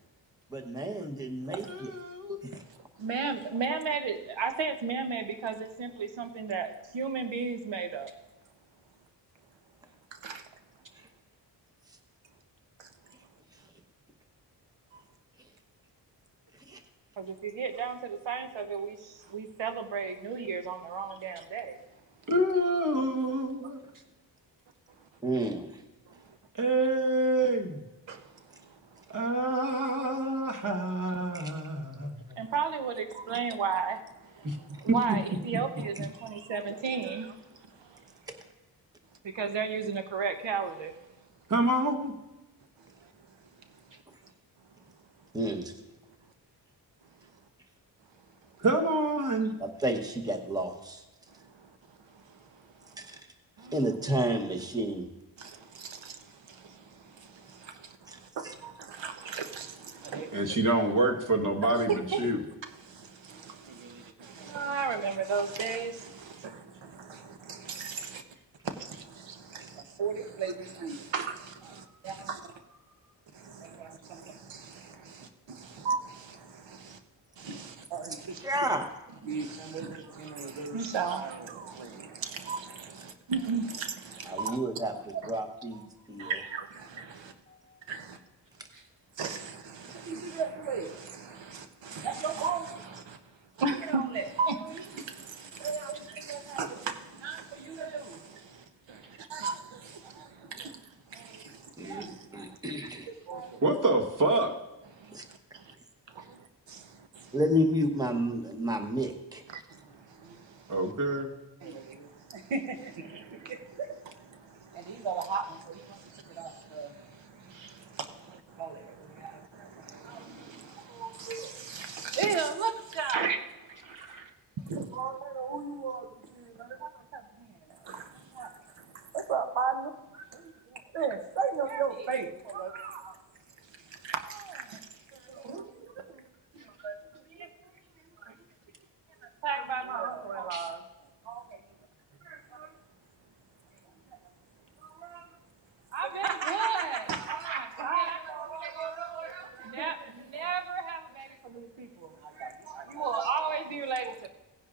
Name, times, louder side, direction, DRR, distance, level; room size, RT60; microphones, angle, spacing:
voice 1, 0.5-1.9 16.7-16.8 25.2-25.8 31.3-31.5 45.3-45.7 49.6-51.0 53.0-53.2 53.7-55.1 58.1-58.5 78.4-78.9 84.3-84.9 85.3-86.3 101.8-103.1 105.1-105.2 107.3-109.4, equal, 10° right, 4 dB, 0.9 m, -31 dB
voice 2, 1.6-2.4 22.3-23.8 26.6-27.7 29.1-32.4 34.4-34.6 34.9-35.0 41.5-42.1 48.6-49.5 60.3-62.4 88.7-88.8 103.6-104.5 110.7-111.3 124.0-124.2 140.5-140.7, right 1 dB, 45° right, 3 dB, 1.4 m, -27 dB
voice 3, 3.0-8.1 10.2-10.4 12.8-12.9 17.2-21.8 26.1-26.2 28.1-29.2 32.4-34.0 34.3-38.0 39.3-40.9 43.0-43.1 51.5-51.7 52.1-53.2 53.6-54.0 55.4-60.6 61.9-62.2 62.8-68.2 68.6-72.5 73.3-77.0 77.4-78.5 79.2-84.6 85.2-85.3 86.2-87.3 87.9-88.2 89.2-93.2 93.6-102.6 103.3-103.6 105.0-105.8 106.1-107.4 109.5-110.8 111.6-124.3 124.7-129.9 130.3-133.2 133.8-135.6 136.8-136.9 137.4-137.5 138.2-138.3 139.4-140.8 141.2-141.6 142.2-142.7 144.8-145.3 145.9-154.3, right 5 dB, 90° right, 7 dB, 0.9 m, -35 dB
17.5 x 10.0 x 2.4 m, 1.0 s
wide cardioid pair, 135°, 43 cm